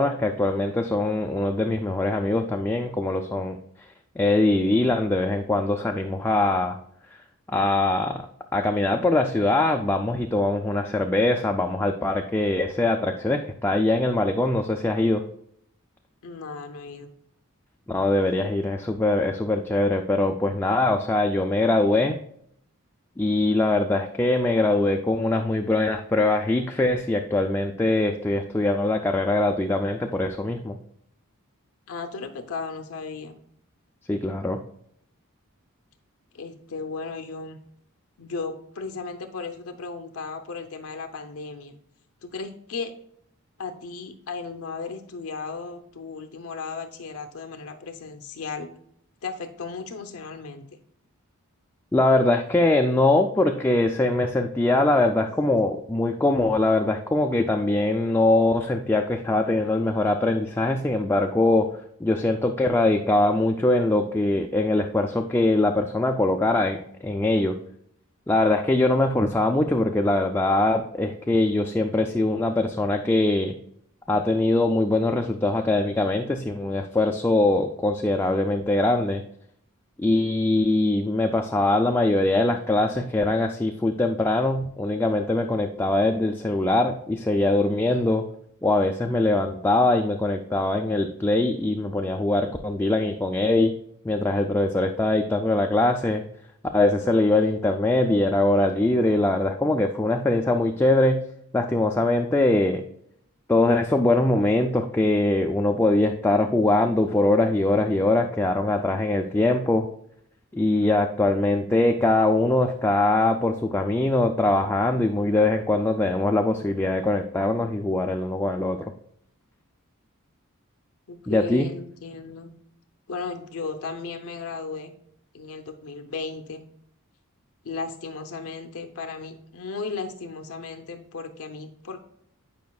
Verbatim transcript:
que actualmente son unos de mis mejores amigos también, como lo son Eddie y Dylan. De vez en cuando salimos a, a, a caminar por la ciudad, vamos y tomamos una cerveza, vamos al parque ese de atracciones que está allá en el malecón, no sé si has ido. Nada, no he ido. No, deberías ir, es súper, es súper chévere, pero pues nada, o sea, yo me gradué y la verdad es que me gradué con unas muy buenas pruebas ICFES y actualmente estoy estudiando la carrera gratuitamente por eso mismo. Ah, tú eres pecado, no sabía. Sí, claro. Este, bueno, yo, yo precisamente por eso te preguntaba por el tema de la pandemia. ¿Tú crees que a ti, al no haber estudiado tu último grado de bachillerato de manera presencial, te afectó mucho emocionalmente? La verdad es que no, porque se me sentía, la verdad es como muy cómodo, la verdad es como que también no sentía que estaba teniendo el mejor aprendizaje. Sin embargo, yo siento que radicaba mucho en lo que, en el esfuerzo que la persona colocara en, en ello. La verdad es que yo no me esforzaba mucho porque la verdad es que yo siempre he sido una persona que ha tenido muy buenos resultados académicamente sin un esfuerzo considerablemente grande. Y me pasaba la mayoría de las clases que eran así full temprano, únicamente me conectaba desde el celular y seguía durmiendo, o a veces me levantaba y me conectaba en el Play y me ponía a jugar con Dylan y con Eddie mientras el profesor estaba dictando la clase. A veces se le iba el internet y era hora libre, y la verdad es como que fue una experiencia muy chévere. Lastimosamente, todos esos buenos momentos que uno podía estar jugando por horas y horas y horas quedaron atrás en el tiempo, y actualmente cada uno está por su camino trabajando, y muy de vez en cuando tenemos la posibilidad de conectarnos y jugar el uno con el otro. Ok, ¿Y a ti? entiendo. Bueno, yo también me gradué en el dos mil veinte, lastimosamente, para mí, muy lastimosamente, porque a mí, por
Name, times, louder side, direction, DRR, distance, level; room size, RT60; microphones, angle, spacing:
voice 1, 0.0-3.6 4.2-6.8 7.5-8.2 8.5-15.2 17.9-22.2 23.2-30.8 34.1-34.6 51.9-61.7 62.0-67.6 68.3-73.6 74.1-79.2 80.0-88.3 88.6-93.7 94.0-96.2 96.7-101.2 101.5-102.8 103.5-109.9 110.5-118.9 121.3-121.7, left 2 dB, 10° left, 3 dB, 0.3 m, -22 dB
voice 2, 16.2-17.1 31.9-33.4 36.3-37.6 38.2-41.8 42.2-42.9 43.6-48.7 49.2-50.7 121.1-122.5 123.1-124.9 125.3-126.7 127.6-132.0, left 4 dB, 75° left, 6 dB, 0.6 m, -35 dB
9.4 x 5.1 x 2.3 m, 0.69 s
head